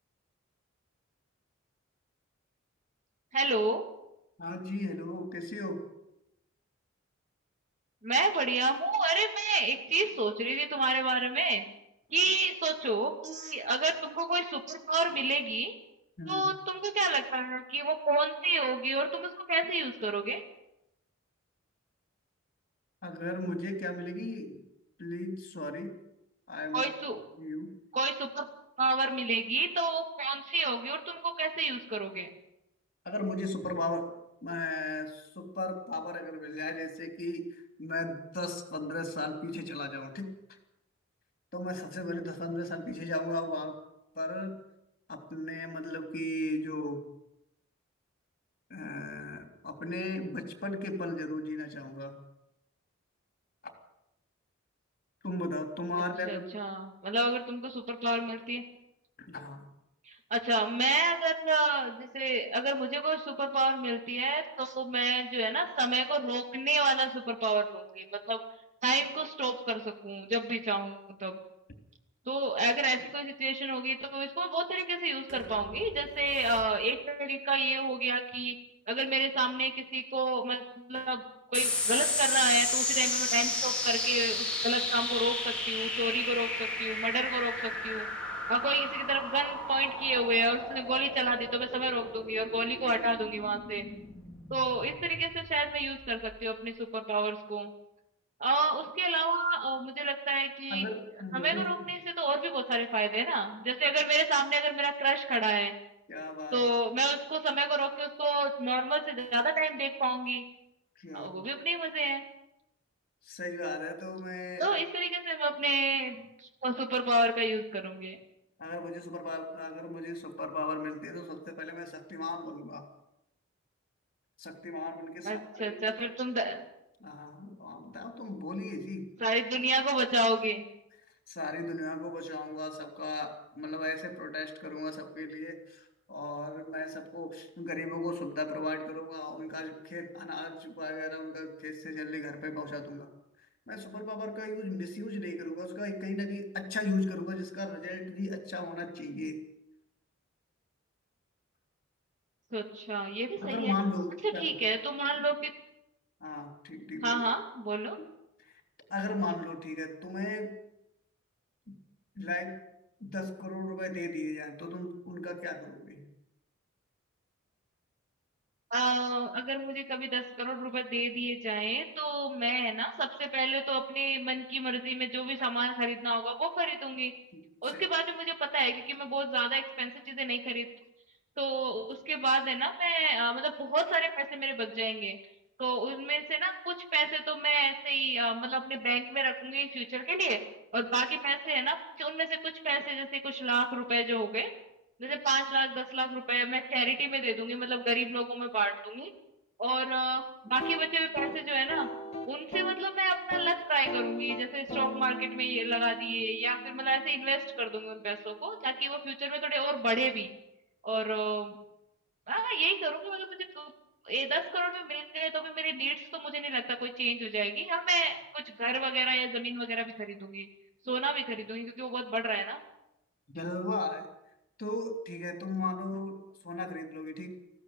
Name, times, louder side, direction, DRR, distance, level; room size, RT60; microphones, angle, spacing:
voice 1, 3.3-3.8 8.0-11.6 12.1-15.7 16.3-20.4 26.7-27.2 27.9-28.5 28.8-32.3 56.3-58.6 60.3-68.4 68.8-71.4 72.3-78.5 78.9-81.2 81.5-88.1 88.5-93.8 94.5-97.7 98.4-100.9 101.3-105.7 106.5-110.4 111.1-112.2 114.6-116.3 116.6-118.2 125.2-126.6 129.2-130.6 152.5-153.7 154.4-155.5 157.0-158.0 168.7-177.1 177.6-180.7 181.4-185.2 185.6-190.4 190.7-194.5 195.0-199.1 199.6-201.9 202.3-210.3 210.8-211.6 212.3-213.3 213.5-213.7 214.0-220.5 220.9-222.6, right 2 dB, 40° right, 5 dB, 2.6 m, -30 dB
voice 2, 4.4-5.8 16.2-16.4 23.0-24.6 25.0-25.9 26.5-26.9 27.4-27.7 33.0-34.1 34.4-40.3 41.5-43.7 44.1-44.6 45.1-47.1 48.7-52.2 53.6-53.7 55.2-56.4 59.2-59.6 100.7-101.7 106.1-106.6 111.0-111.4 113.2-114.8 118.6-122.8 124.4-125.9 127.0-129.1 131.3-143.1 143.7-149.4 153.4-154.6 156.2-157.2 158.9-160.5 161.7-161.8 162.1-162.6 163.0-166.0 177.3-177.7 223.3-224.1 224.6-227.3, left 2 dB, 50° left, 6 dB, 3.4 m, -36 dB
sound 1, 75.3-77.2, right 2 dB, 65° right, 1.7 m, -47 dB
sound 2, 81.5-96.3, left 2 dB, 5° left, 4.0 m, -34 dB
sound 3, 200.5-202.8 203.2-203.5 203.8-207.7, left 1 dB, 30° left, 1.8 m, -39 dB
19.5 x 15.5 x 9.2 m, 0.83 s
head